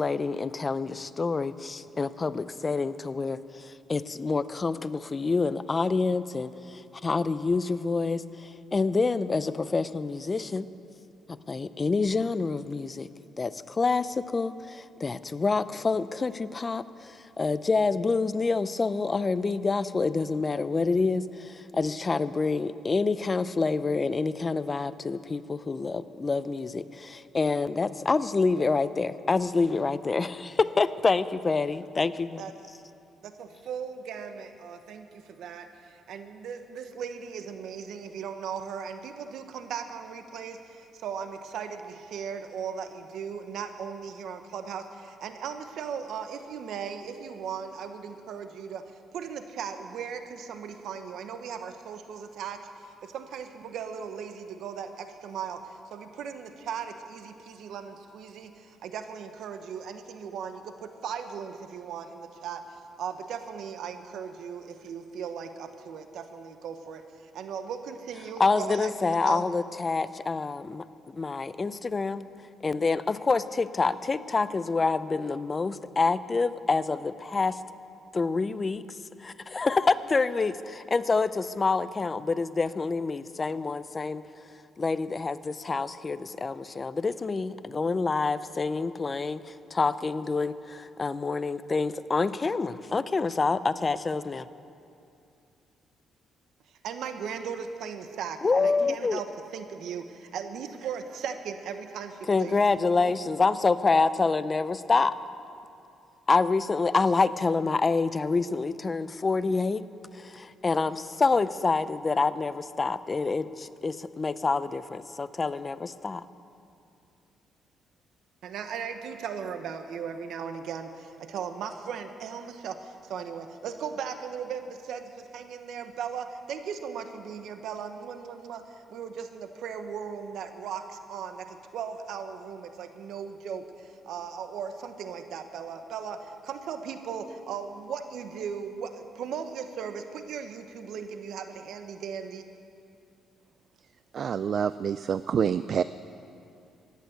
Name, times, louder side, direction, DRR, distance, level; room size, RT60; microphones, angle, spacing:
voice 1, 0.0-10.7 11.3-13.1 13.4-32.4 68.4-72.3 72.6-77.6 78.1-78.8 79.2-84.2 84.8-94.5 98.4-99.2 102.3-105.2 106.3-109.8 110.1-116.3, left 4 dB, 30° left, 15 dB, 0.5 m, -27 dB
voice 2, 33.2-48.8 49.1-67.0 67.3-69.5 96.8-102.6 103.0-103.1 118.4-142.5, right 7 dB, 75° right, 8 dB, 1.0 m, -37 dB
voice 3, 144.1-145.8, right 7 dB, 55° right, 14 dB, 0.3 m, -27 dB
14.5 x 10.5 x 8.0 m, 2.6 s
cardioid pair, 90°, 0 cm